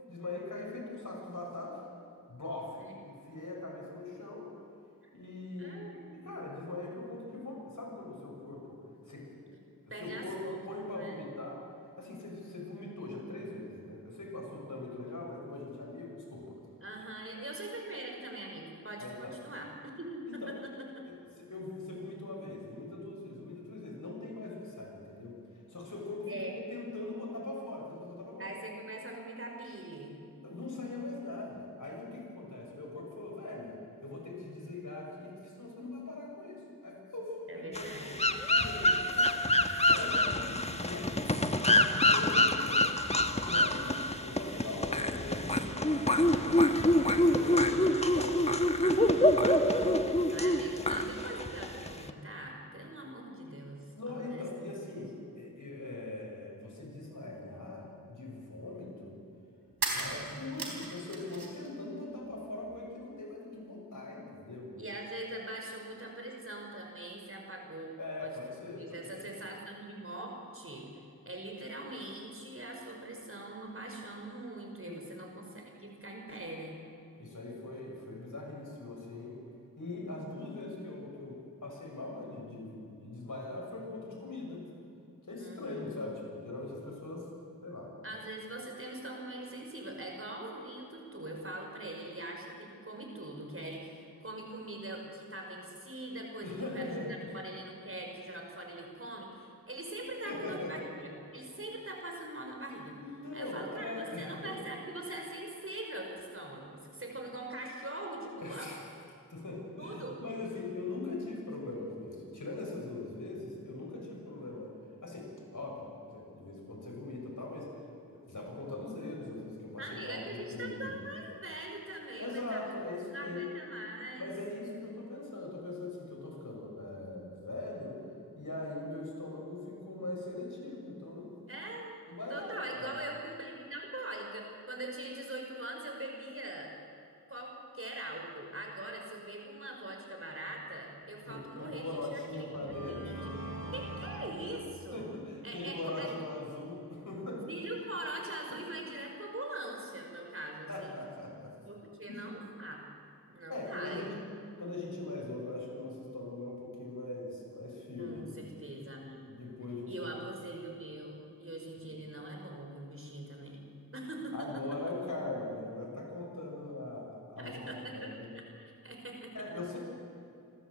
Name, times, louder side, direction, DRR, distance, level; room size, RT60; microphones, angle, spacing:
voice 1, 0.1-1.8 2.3-4.5 5.1-5.9 6.1-8.8 9.1-9.3 9.8-11.6 12.0-16.6 19.0-19.3 20.3-20.5 21.0-25.4 25.7-28.5 30.4-33.8 34.0-38.2 38.6-39.3 39.9-41.4 42.0-42.9 43.3-46.6 47.0-50.2 54.0-59.2 59.9-64.7 68.0-69.2 74.8-75.1 77.2-79.4 79.8-84.7 85.3-87.3 87.6-87.9 96.4-97.1 100.3-100.9 103.0-104.5 108.4-108.8 109.3-114.7 115.0-115.9 116.1-117.7 118.1-121.1 122.2-123.5 124.2-128.0 128.4-131.4 132.1-132.9 141.2-143.1 144.9-147.5 150.7-151.5 151.8-152.2 153.5-154.1 154.6-158.3 159.3-160.3 161.8-161.9 164.3-168.3 169.3-169.8, left 2 dB, 55° left, -2 dB, 7.1 m, -41 dB
voice 2, 5.6-6.1 9.5-9.6 9.9-10.6 11.0-11.2 16.8-21.0 26.3-26.5 28.4-30.1 37.5-38.1 50.3-54.5 54.9-55.0 60.0-60.3 64.8-68.4 68.8-70.9 71.3-76.7 85.4-85.9 88.0-103.0 103.3-108.7 109.8-110.2 111.1-111.2 119.8-122.7 123.1-124.3 131.5-132.0 132.3-136.7 137.3-143.1 143.7-145.1 145.4-146.2 147.4-151.1 151.6-152.8 153.3-154.1 158.0-159.2 159.9-163.7 163.9-164.8 167.4-169.3, right 1 dB, 35° right, 1 dB, 5.5 m, -42 dB
sound 1, 37.7-52.1, left 1 dB, 20° left, 1.3 m, -27 dB
sound 2, 57.5-57.6 59.7-61.7 62.0-62.8, right 3 dB, 80° right, 4.0 m, -37 dB
randomly pressing on keys of massive church organ stereo, 141.6-141.8 142.5-145.3, right 1 dB, 60° right, 5.8 m, -43 dB
27.5 x 13.5 x 8.3 m, 2.6 s
cardioid pair, 45°, 36 cm